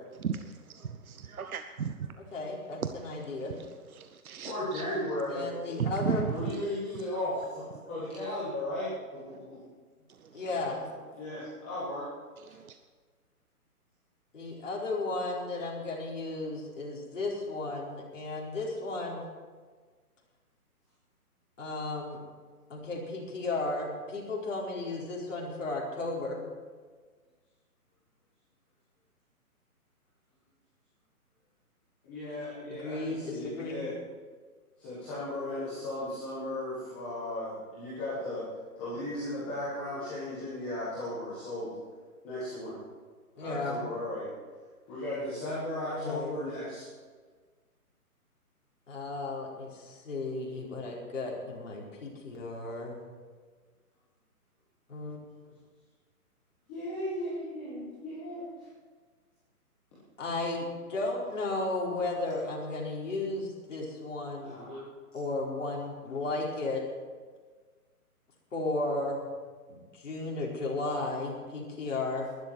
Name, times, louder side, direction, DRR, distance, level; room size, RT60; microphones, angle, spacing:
voice 1, 0.2-2.1 2.8-3.3 3.9-4.8 5.8-6.5 10.2-10.3 12.4-12.8, right 7 dB, 65° right, 9 dB, 0.9 m, -35 dB
voice 2, 2.3-3.6 5.3-6.3 10.3-10.9 14.3-19.3 21.6-22.2 22.7-26.5 32.8-33.9 43.4-43.8 45.9-46.4 48.9-53.1 54.9-55.2 55.4-55.5 60.2-64.6 65.1-66.8 68.5-69.3 69.7-72.4, left 2 dB, 55° left, -3 dB, 4.4 m, -34 dB
voice 3, 4.4-5.5 6.3-9.7 10.3-10.4 11.1-12.1 12.4-12.5 32.0-33.9 34.8-38.4 38.8-41.7 42.2-42.7 43.3-44.3 44.9-46.9 56.7-58.7 64.4-64.8, left 1 dB, 5° left, -12 dB, 1.4 m, -36 dB
20.5 x 12.0 x 4.7 m, 1.5 s
hypercardioid pair, 175°, 46 cm